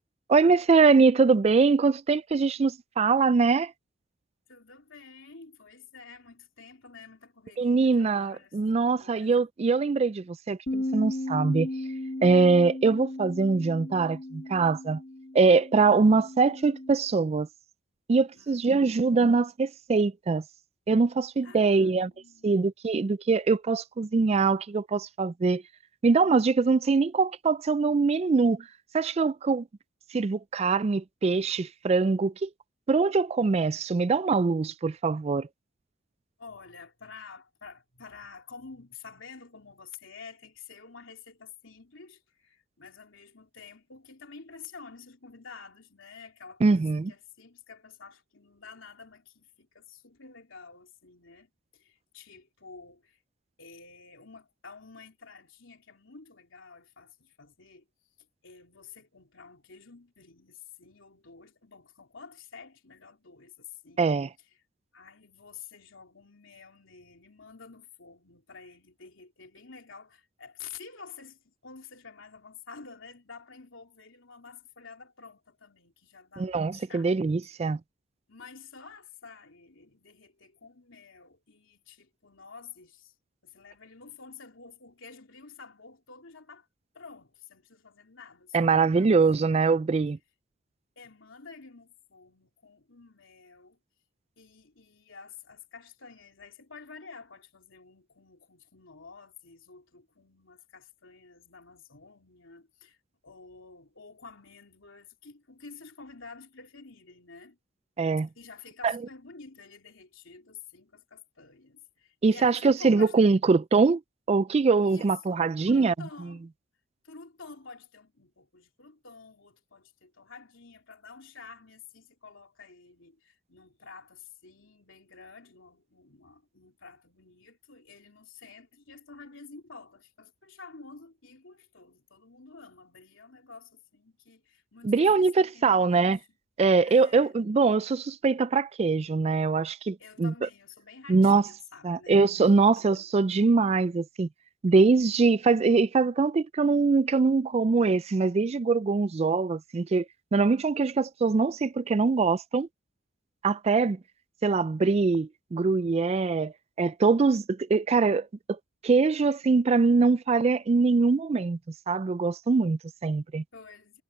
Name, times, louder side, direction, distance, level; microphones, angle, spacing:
voice 1, 0.3-3.7 7.6-11.7 12.2-15.0 15.3-17.5 18.1-20.4 20.9-22.1 22.4-25.6 26.0-28.7 28.9-29.6 30.1-32.5 32.9-35.5 46.6-47.1 64.0-64.3 76.4-77.8 88.5-90.2 108.0-108.3 108.8-108.9 112.2-114.0 114.3-115.9 134.8-136.2 136.6-140.3 141.1-141.4 141.8-144.3 144.6-150.0 150.3-152.7 153.4-154.0 154.4-158.3 158.8-161.6 161.9-163.4, right 4 dB, 30° right, 0.3 m, -23 dB
voice 2, 4.5-8.6 8.9-9.3 18.3-19.1 21.4-22.6 36.4-53.2 53.6-57.8 58.2-64.1 64.9-77.7 78.3-83.1 83.4-86.7 86.9-89.8 90.9-93.8 94.4-103.0 103.2-107.6 108.3-113.2 114.8-116.5 117.0-136.3 136.8-137.4 140.0-142.2 142.6-143.1 163.5-164.0, left 5 dB, 75° left, 3.3 m, -49 dB
Bass guitar, 10.7-16.9, left 1 dB, 40° left, 1.5 m, -35 dB
head